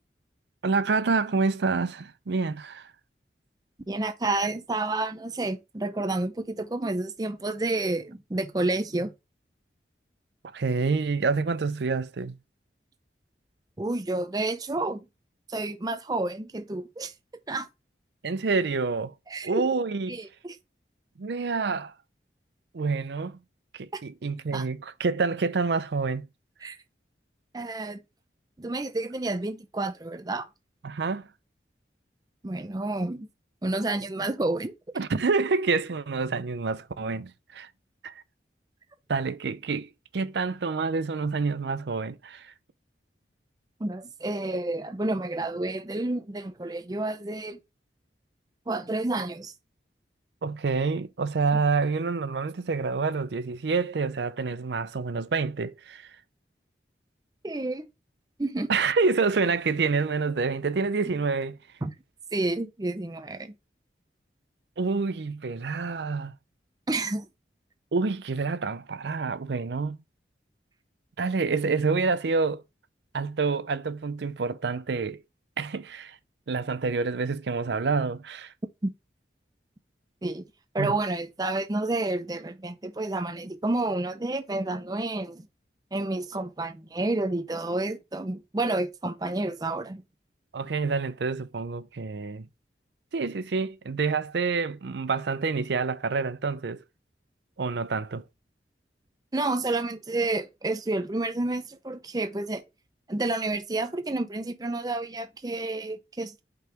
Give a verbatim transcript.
Hola Cata, ¿cómo estás? Bien. Bien, acá estaba, no sé, recordando un poquito como esos tiempos de, de colegio. Ok, ¿y ¿hace cuánto estudiaste? Uy, yo de hecho soy más joven que tú. ¿En serio? Uy, Sí. vea. Bueno, qué i- increíble. ¿Qué tan, qué tan más joven? Eh, Tú me dijiste que tenías veinticuatro, ¿verdad? Ajá. Bueno, unos años más joven. Que es unos años más joven. Dale, ¿qué, qué, qué tanto más es unos años más joven? Unos, eh, bueno, me gradué del, de mi colegio hace cua- tres años. Ok, o sea, uno normalmente se gradúa a los diecisiete, o sea, tenés más o menos veinte. Sí. Y eso suena que tienes menos de veinte, tienes diecinueve. Sí, diecinueve. Uy, pelada. Uy, qué vera tan parada. Bueno, dale, ese, ese hubiera sido alto, alto punto importante las anteriores veces que hemos hablado. Sí, pero bueno, esta vez no sé, de repente pues amanecí como uno de pensando en, en mis compañeros y todo esto. Bueno, ex compañeros ahora. Ok, dale, entonces supongo que... Sí, sí, sí. Dejaste mm, bastante iniciada la carrera entonces, o no tanto. No, solamente estudié el primer semestre porque pues de, de la universidad porque en un principio no sabía qué, qué,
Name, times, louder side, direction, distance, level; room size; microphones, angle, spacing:
voice 1, 0.6-2.9 10.5-12.3 18.2-19.1 19.4-20.2 21.2-21.9 22.7-23.4 23.7-26.3 30.8-31.3 35.0-37.7 38.0-38.2 39.1-42.5 50.4-56.2 58.7-61.6 64.8-66.3 67.9-70.0 71.2-72.6 73.1-75.2 75.6-76.2 76.5-78.5 80.8-80.9 90.5-92.5 93.1-96.8 97.6-98.2, right 4 dB, 75° right, 0.5 m, -27 dB
voice 2, 3.9-9.1 13.8-15.0 15.5-17.1 17.5-17.7 19.3-19.7 20.1-20.6 24.5-24.7 26.6-26.8 27.5-28.0 28.6-30.5 32.4-33.3 33.6-34.7 43.8-47.6 48.7-49.5 57.4-57.9 58.4-58.7 61.8-61.9 62.3-63.5 66.9-67.3 78.8-78.9 80.2-80.4 80.7-85.5 85.9-90.0 99.3-102.6 103.1-106.4, right 2 dB, 20° right, 0.5 m, -30 dB
5.5 x 3.8 x 5.0 m
head